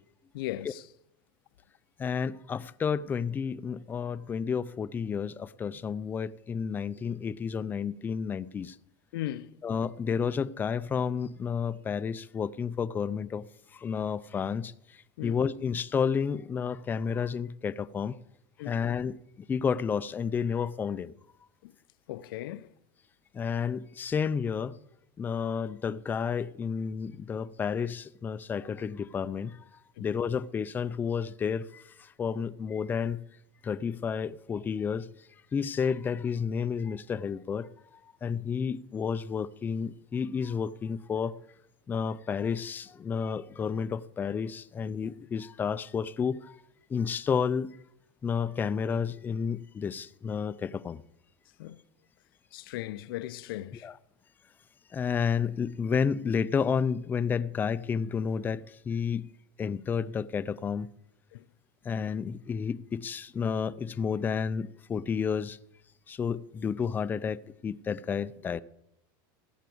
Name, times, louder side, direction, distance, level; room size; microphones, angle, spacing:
voice 1, 0.3-0.8 9.1-9.6 15.2-15.4 18.6-18.8 21.6-21.7 22.1-22.7 30.0-30.1 51.6-51.8 52.5-53.9 61.3-61.4, left 15 dB, 80° left, 0.7 m, -37 dB
voice 2, 2.0-8.8 9.6-13.4 13.7-18.2 18.6-21.1 23.3-24.8 25.2-29.7 30.0-33.2 33.6-35.1 35.5-41.4 41.9-46.6 46.9-47.8 48.2-51.0 53.8-54.0 54.9-59.3 59.6-60.9 61.8-65.6 66.1-68.6, left 6 dB, 15° left, 0.4 m, -31 dB
15.0 x 8.1 x 7.8 m
supercardioid pair, 150°, 12 cm